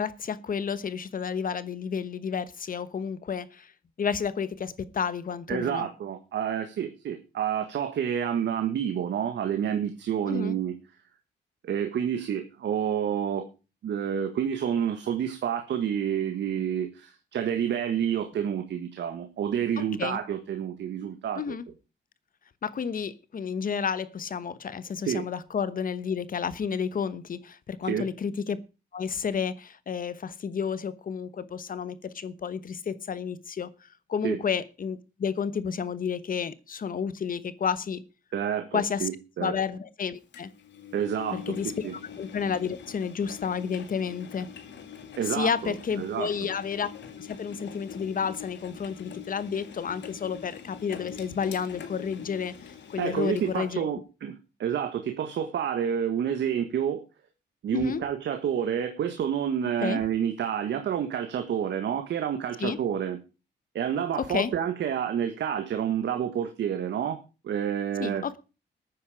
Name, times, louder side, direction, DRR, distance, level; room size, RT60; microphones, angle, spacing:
voice 1, 0.0-3.7 4.0-5.9 10.2-10.6 20.0-20.2 21.4-21.6 22.6-28.6 28.9-38.0 38.7-39.1 39.4-40.5 41.3-41.9 42.2-44.5 45.3-46.9 47.2-53.8 57.7-58.0 59.8-60.0 62.6-62.8 64.2-64.5 68.0-68.4, left 6 dB, 50° left, 16 dB, 1.1 m, -31 dB
voice 2, 5.5-10.7 11.6-13.4 13.8-21.4 25.0-25.2 27.8-28.0 34.2-34.4 38.3-39.5 40.9-41.5 41.8-41.9 45.2-46.5 53.0-57.0 57.6-63.2 63.7-67.2 67.4-68.2, right 9 dB, 80° right, 6 dB, 1.6 m, -29 dB
Engine, 40.3-53.8, left 8 dB, 75° left, 2.3 m, -44 dB
14.5 x 9.5 x 5.0 m, 0.32 s
cardioid pair, 105°, 19 cm